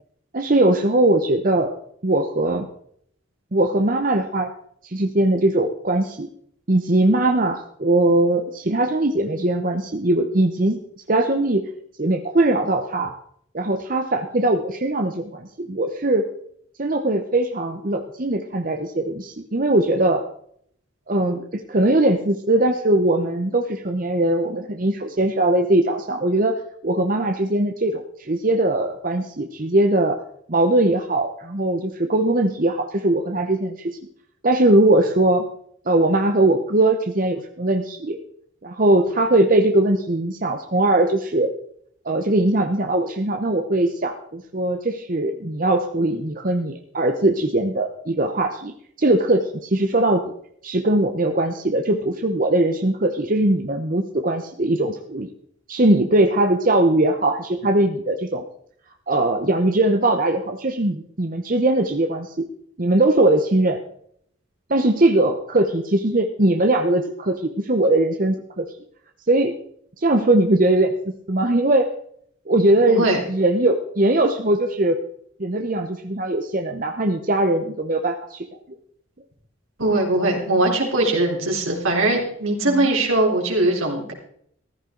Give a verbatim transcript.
但是有时候我觉得我和我和妈妈的话其之间的这种关系，以及妈妈和其他兄弟姐妹之间的关系，以以及其他兄弟姐妹困扰到他，然后他反馈到我身上的这种关系，我是真的会非常冷静的看待这些东西，因为我觉得，嗯、呃，可能有点自私，但是我们都是成年人，我们肯定首先是要为自己着想。我觉得我和妈妈之间的这种直接的关系，直接的矛盾也好，然后就是沟通问题也好，这是我和她之间的事情。但是如果说，呃，我妈和我哥之间有什么问题，然后他会被这个问题影响，从而就是呃这个影响影响到我身上，那我会想，我说这是你要处理你和你儿子之间的一个话题，这个课题其实说到底是跟我没有关系的，这不是我的人生课题，这是你们母子关系的一种处理，是你对他的教育也好，还是他对你的这种呃养育之恩的报答也好，这是你你们之间的直接关系，你们都是我的亲人。但是这个课题其实是你们两个的主课题，不是我的人生主课题。所以这样说你不觉得有点自私吗？因为我觉得人有人有时候就是人的力量就是非常有限的，哪怕你家人你都没有办法去改变。不会不会，我完全不会觉得很自私，反而你这么一说，我就有一种感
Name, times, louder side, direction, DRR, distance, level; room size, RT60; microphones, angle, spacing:
voice 1, 0.3-1.7 2.0-2.7 3.5-4.5 4.8-6.3 6.7-10.8 11.1-11.6 12.0-13.1 13.5-16.2 16.8-20.2 21.1-26.6 26.8-30.2 30.5-33.9 34.4-35.4 35.9-38.2 38.6-41.5 42.0-48.7 49.0-50.3 50.6-55.3 55.7-58.4 59.1-62.5 62.8-63.8 64.7-68.7 69.3-69.5 70.0-70.9 71.3-71.9 72.5-75.0 75.4-78.4 82.7-82.9, right 1 dB, 40° right, 5 dB, 0.9 m, -20 dB
voice 2, 72.9-73.2 79.8-84.1, right 2 dB, 85° right, 0 dB, 3.9 m, -20 dB
14.5 x 13.5 x 3.9 m, 0.67 s
head